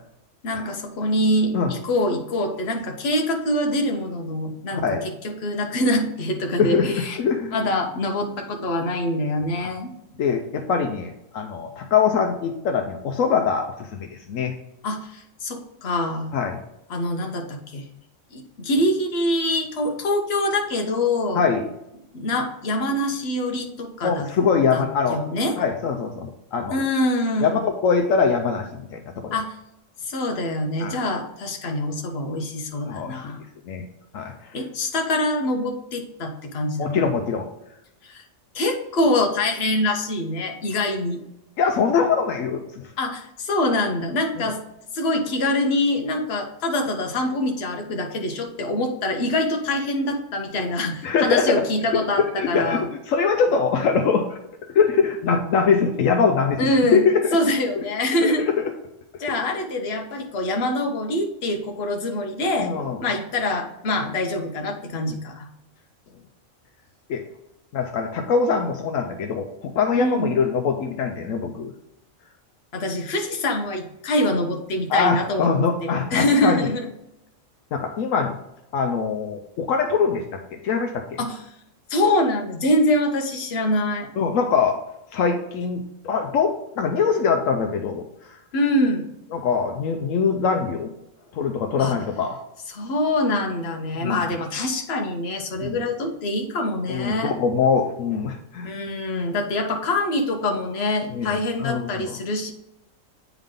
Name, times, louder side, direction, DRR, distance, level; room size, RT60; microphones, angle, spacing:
voice 1, 0.4-7.2 7.5-9.9 14.8-16.4 16.9-17.8 18.3-21.4 22.1-24.3 24.7-24.8 25.1-25.6 26.7-27.7 29.3-29.5 30.0-33.4 34.5-37.0 38.0-38.2 38.5-41.2 43.0-44.6 44.9-52.9 56.6-57.0 57.3-58.4 59.2-62.7 63.0-65.5 69.9-70.3 72.7-76.9 81.2-81.4 81.9-84.1 88.5-89.1 91.8-91.9 92.7-97.3 98.6-102.5, left 1 dB, 55° left, 3 dB, 1.1 m, -24 dB
voice 2, 4.7-5.0 6.6-7.7 9.6-9.7 10.2-14.5 16.3-16.6 21.3-21.7 24.0-25.2 25.6-26.8 27.4-29.3 30.8-31.0 32.9-33.9 34.1-34.5 36.8-37.5 41.6-42.9 44.4-44.5 51.0-51.6 52.2-54.4 54.7-57.4 57.8-57.9 58.2-58.7 62.6-63.0 65.1-65.2 67.1-67.2 67.7-71.7 74.9-76.7 77.7-78.4 78.7-81.2 84.2-84.8 85.1-88.4 89.3-90.9 91.3-92.4 94.0-94.3 95.6-95.8 96.9-98.7 101.1-102.2, left 5 dB, 75° left, 4 dB, 1.0 m, -23 dB
9.1 x 3.6 x 3.7 m, 0.84 s
omnidirectional pair, 1.4 m